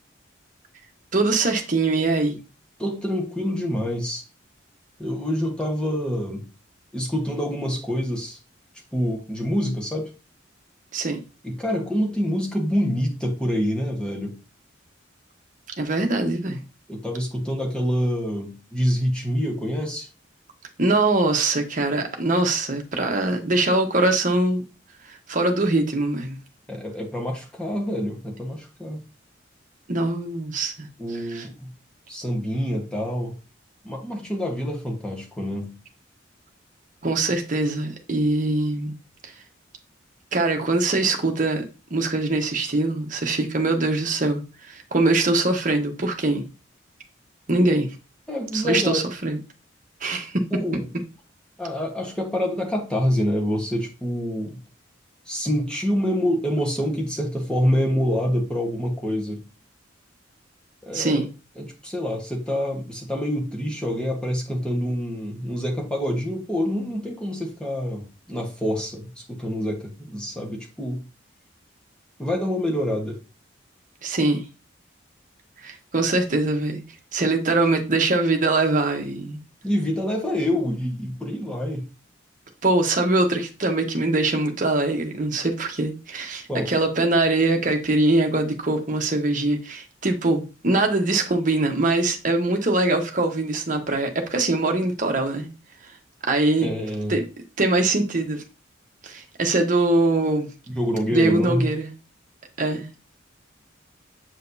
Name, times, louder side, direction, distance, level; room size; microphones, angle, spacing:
voice 1, 1.1-2.4 10.9-11.2 15.8-16.6 20.8-24.6 25.1-26.4 29.9-31.5 37.0-39.0 40.3-41.6 41.9-46.4 47.5-47.9 48.5-49.4 50.0-50.4 60.9-61.3 74.0-74.4 75.6-76.8 77.1-79.4 82.6-95.5 96.2-96.7 97.1-97.2 97.6-98.4 99.0-100.5 101.1-101.9 102.6-102.9, right 2 dB, 40° right, 1.1 m, -22 dB
voice 2, 2.8-4.2 5.0-6.5 6.9-8.4 8.9-10.1 11.4-14.4 16.9-20.1 26.7-29.0 31.0-31.7 32.1-33.3 33.8-35.7 48.3-49.0 50.5-50.9 51.6-54.6 55.3-59.4 60.8-61.2 61.6-71.0 72.2-73.2 79.6-81.9 86.5-86.7 96.6-97.2 100.7-101.7, equal, 5° left, 1.3 m, -26 dB
7.7 x 5.1 x 2.7 m
head